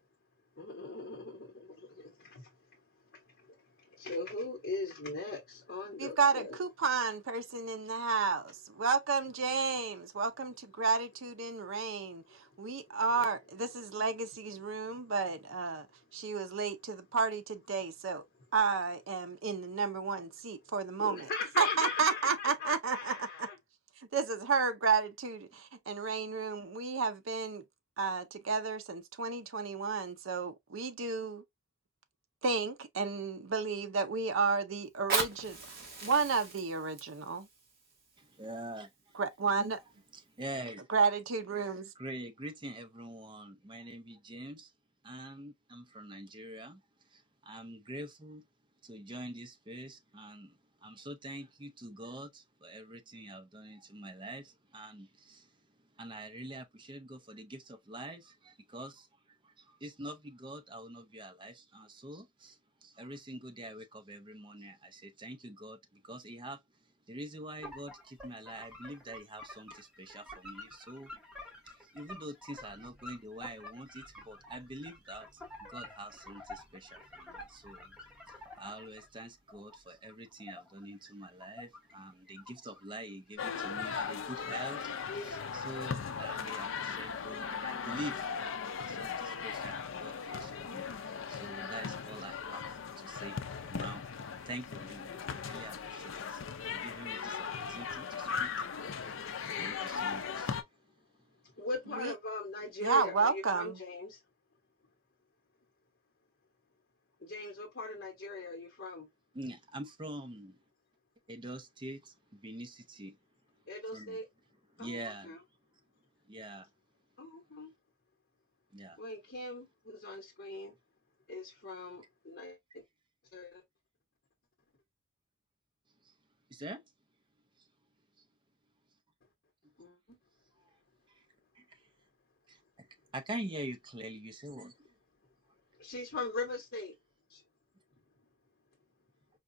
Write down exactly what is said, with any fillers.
So who is next on the We've got a coupon person in the house. Welcome, James. Welcome to Gratitude in Rain. We are, this is Legacy's room, but uh, she was late to the party today, so I am in the number one seat for the moment. This is her Gratitude and Rain room. We have been uh, together since twenty twenty-one, so we do think and believe that we are the origin, one of the original, Yeah. gra- one Yeah. gratitude rooms. Great. Greeting everyone. My name is James and I'm from Nigeria. I'm grateful to join this space and I'm so thankful to God for everything you have done into my life and and I really appreciate God for the gift of life because it's not be God, I will not be alive. And so every single day I wake up every morning, I say thank you God because He have the reason why God keep me alive. I believe that He have something special for me. So even though things are not going the way I want it, but I believe that God has something special for me. So I always thank God for everything I've done into my life and the gift of life He gave it to me and the good health. So I really appreciate God. I believe something special God has for me. So that's all I have to say now. Thank you. Really. I really appreciate it for giving me this opportunity to speak. Thank you so much. What part We, of um, Nigeria yeah, are you from, welcome. James? James, what part of Nigeria are you from? Yeah, I'm from Edo State, Benin City. Edo From State? Oh, yeah, okay. yeah, Oh, okay. yeah. When Kim, who's on screen, is from Nigeria. Is that? Mhm. I, c- I can't hear you clearly. You say what? She's from River State.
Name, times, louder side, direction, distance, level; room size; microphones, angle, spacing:
voice 1, 0.6-6.6 11.5-13.3 13.7-14.0 14.6-15.1 16.2-16.3 20.7-23.6 101.6-104.2 107.2-109.1 113.7-114.3 114.8-115.4 117.2-117.7 119.0-120.7 121.3-122.6 123.3-123.6 129.8-130.2 135.7-136.9 137.3-137.4, left 3 dB, 50° left, 1.0 m, -41 dB
voice 2, 6.0-15.9 16.1-18.2 18.5-21.3 21.6-23.5 24.1-27.6 28.0-31.4 32.4-35.6 36.0-37.5 39.1-39.8 40.9-41.9 102.0-102.1 102.8-103.8, right 4 dB, 65° right, 0.6 m, -32 dB
Fire, 34.8-39.8 40.4-40.5, right 4 dB, 45° right, 1.2 m, -38 dB
voice 3, 38.2-39.2 40.1-40.9 42.0-44.7 45.0-48.5 48.8-55.6 55.8-66.6 67.1-71.2 71.6-78.0 78.2-88.3 88.9-96.4 96.7-100.6 109.3-110.6 111.3-113.2 113.9-114.2 114.7-115.4 116.3-116.7 118.7-119.0 126.0-126.2 126.5-126.8 127.6-127.7 130.6-130.7 131.1-131.3 131.5-131.8 132.5-132.9 133.1-134.7, right 1 dB, 20° right, 0.5 m, -46 dB
sound 1, 67.6-79.1 79.5-82.0 82.3-83.1, left 2 dB, 5° right, 1.0 m, -50 dB
sound 2, 83.4-100.6, left 6 dB, 65° left, 0.4 m, -38 dB
4.8 x 2.3 x 2.5 m
head